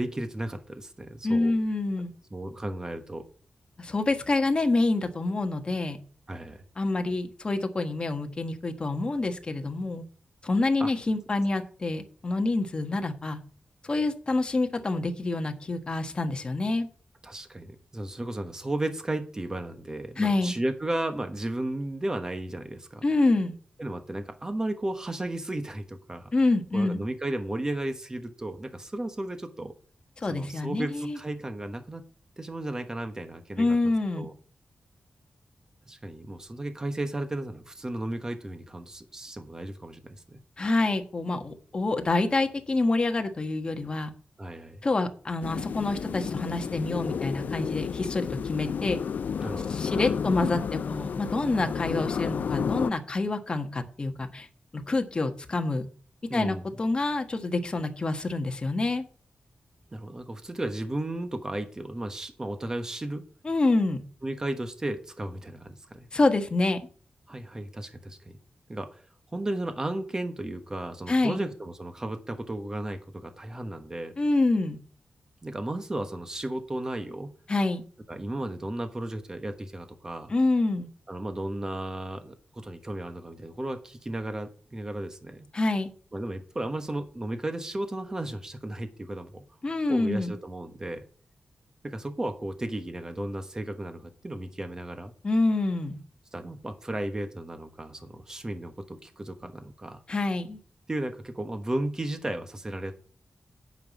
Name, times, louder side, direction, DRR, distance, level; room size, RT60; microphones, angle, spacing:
voice 1, 0.0-1.5 2.3-3.3 6.3-6.6 10.8-10.9 17.2-23.0 23.8-26.3 26.7-29.7 30.3-32.0 32.4-33.8 34.1-34.3 35.9-40.4 44.4-44.9 49.4-49.9 56.3-56.6 59.9-63.2 64.2-66.1 67.3-68.4 68.7-69.1 69.3-74.1 75.4-77.3 78.1-80.3 81.1-85.5 86.1-89.4 89.9-91.0 91.8-95.1 96.3-100.0 100.9-102.9, right 1 dB, 20° right, 7 dB, 1.2 m, -34 dB
voice 2, 1.2-2.1 3.8-6.0 6.8-10.0 10.4-13.4 13.8-16.9 20.2-20.5 23.0-23.5 26.3-27.0 30.2-31.2 33.6-34.3 40.6-44.1 44.8-49.0 49.7-54.5 54.7-55.8 56.3-59.1 63.4-64.0 66.1-66.8 71.1-71.4 74.2-74.8 77.5-77.8 80.3-80.9 85.5-85.9 89.6-90.3 95.2-96.0 100.1-100.6, left 2 dB, 30° left, 5 dB, 1.4 m, -27 dB
sound 1, 45.4-52.9, left 7 dB, 70° left, 0.4 m, -31 dB
8.9 x 5.8 x 8.2 m, 0.42 s
wide cardioid pair, 140°, 3 cm